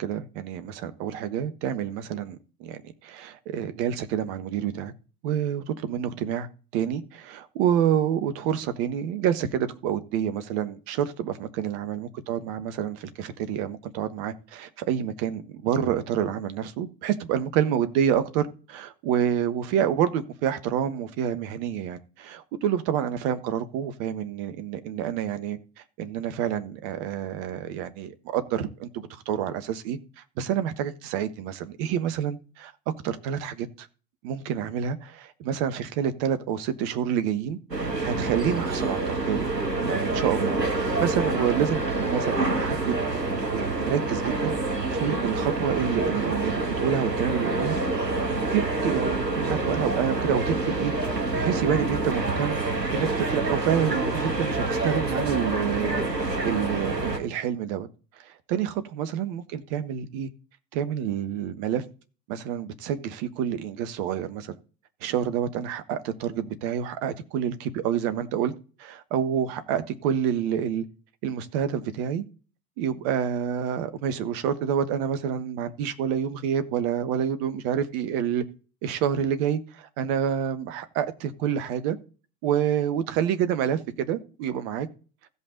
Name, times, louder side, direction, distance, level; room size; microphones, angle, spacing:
voice 1, 0.0-4.9 5.2-6.5 6.7-25.6 26.0-30.0 30.4-32.7 33.0-33.9 34.2-39.5 39.9-43.2 43.5-44.5 44.9-47.8 48.5-50.9 51.3-52.6 52.9-55.9 56.2-57.9 58.2-60.3 60.7-61.8 62.3-64.6 65.0-68.5 68.8-70.8 71.2-72.2 72.8-78.4 78.8-82.0 82.4-84.9, right 9 dB, 40° right, 1.3 m, -28 dB
sound 1, 37.7-57.2, right 2 dB, 85° right, 1.7 m, -27 dB
16.0 x 5.5 x 3.9 m
figure-of-eight pair, 90°, 48 cm